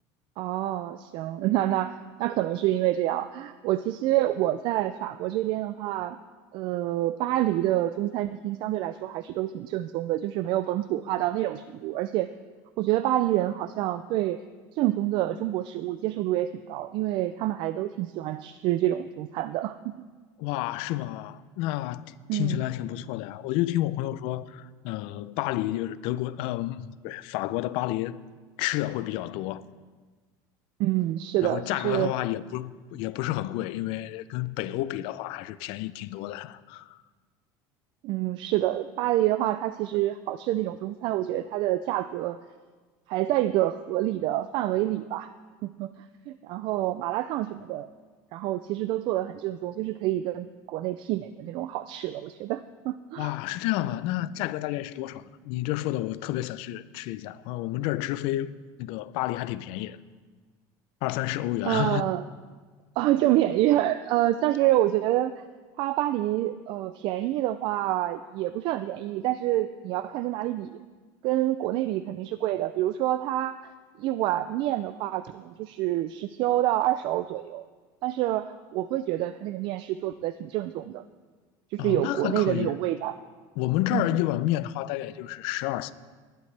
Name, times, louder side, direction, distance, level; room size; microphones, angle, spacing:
voice 1, 0.4-6.2 6.5-12.3 12.8-14.4 14.7-19.9 22.3-22.6 30.8-32.1 38.0-42.4 43.1-45.3 45.6-45.9 46.3-47.9 48.3-53.3 61.6-62.2 63.0-65.4 65.8-70.7 71.2-73.7 74.0-77.6 78.0-81.0 81.7-83.2 83.9-84.1, right 14 dB, 55° right, 0.4 m, -27 dB
voice 2, 20.4-28.2 28.6-29.6 31.4-37.0 53.2-58.5 58.8-60.0 61.0-62.1 81.8-82.8 83.6-85.9, left 15 dB, 65° left, 0.5 m, -30 dB
19.5 x 11.0 x 3.3 m
cardioid pair, 145°, 10 cm